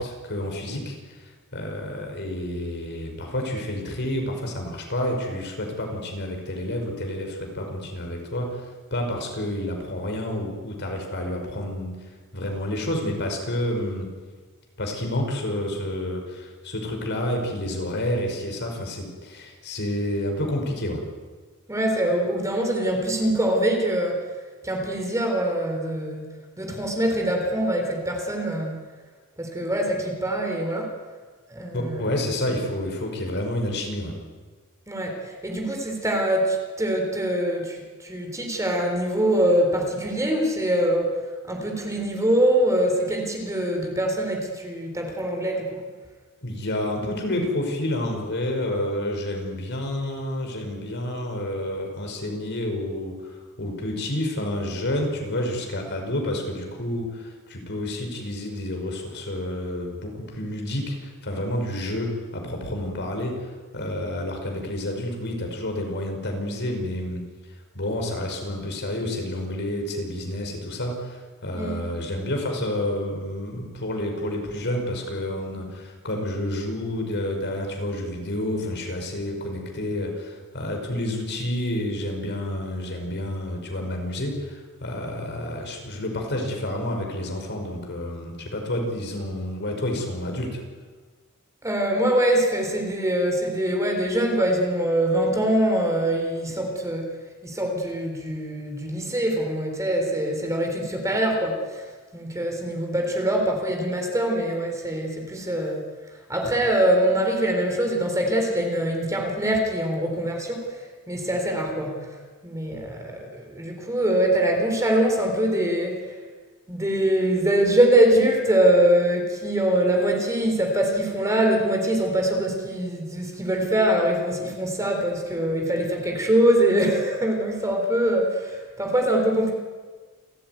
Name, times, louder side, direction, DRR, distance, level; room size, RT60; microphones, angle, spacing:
voice 1, 0.0-14.1 14.8-21.0 31.7-34.2 46.4-67.2 67.7-90.6, left 1 dB, 55° left, 2 dB, 5.4 m, -29 dB
voice 2, 21.7-24.2 24.6-26.3 26.6-28.8 29.4-30.9 31.5-32.1 34.9-41.2 41.4-45.8 71.5-71.9 91.6-97.1 97.4-101.8 102.1-105.9 106.3-110.6 111.1-112.0 112.4-116.2 116.7-129.5, right 1 dB, 15° right, 2 dB, 4.0 m, -23 dB
29.0 x 14.5 x 9.4 m, 1.4 s
head